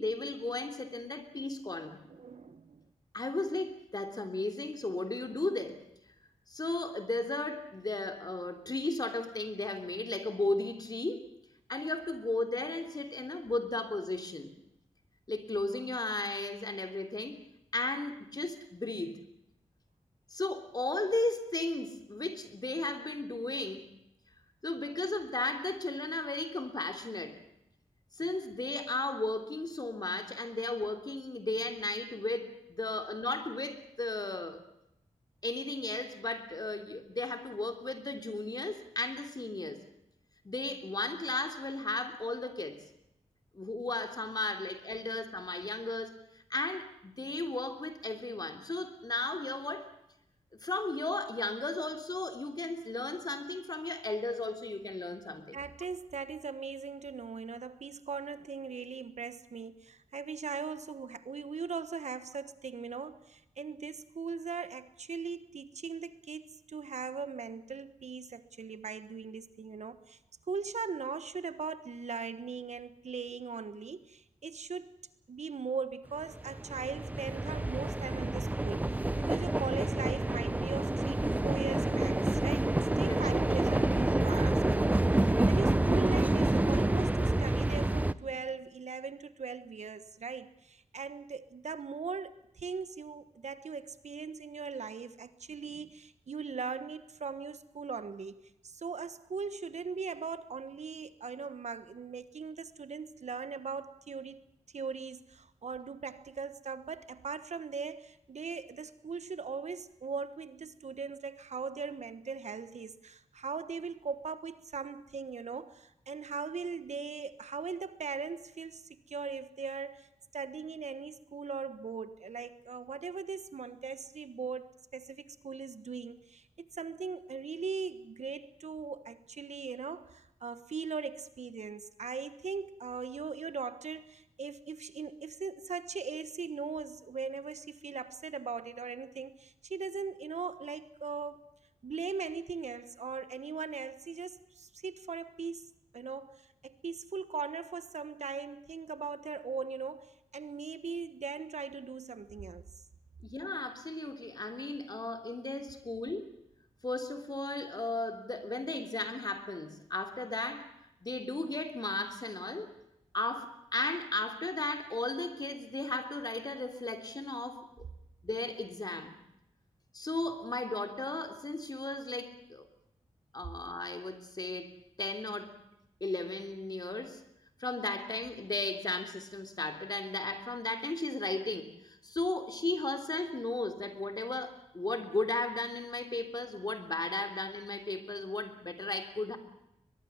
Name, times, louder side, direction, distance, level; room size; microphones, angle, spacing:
voice 1, 0.0-2.0 3.1-5.8 6.5-11.3 11.7-14.5 15.3-17.4 17.7-19.2 20.3-23.9 24.6-27.4 28.1-34.6 35.4-39.8 40.4-42.8 43.5-49.9 50.6-55.6 83.1-83.3 153.2-156.3 156.8-162.7 163.1-167.9 168.2-169.1 169.9-172.7 173.3-175.6 176.0-177.2 177.6-189.4, left 2 dB, 30° left, 3.2 m, -35 dB
voice 2, 2.1-2.9 45.1-45.2 55.5-70.2 70.5-74.9 75.3-104.4 104.7-120.1 120.3-126.4 126.7-141.4 141.8-145.6 145.9-152.6, right 5 dB, 65° right, 1.3 m, -40 dB
sound 1, 76.2-88.1, right 1 dB, 15° right, 0.8 m, -28 dB
22.5 x 22.0 x 7.2 m
wide cardioid pair, 120°, 12 cm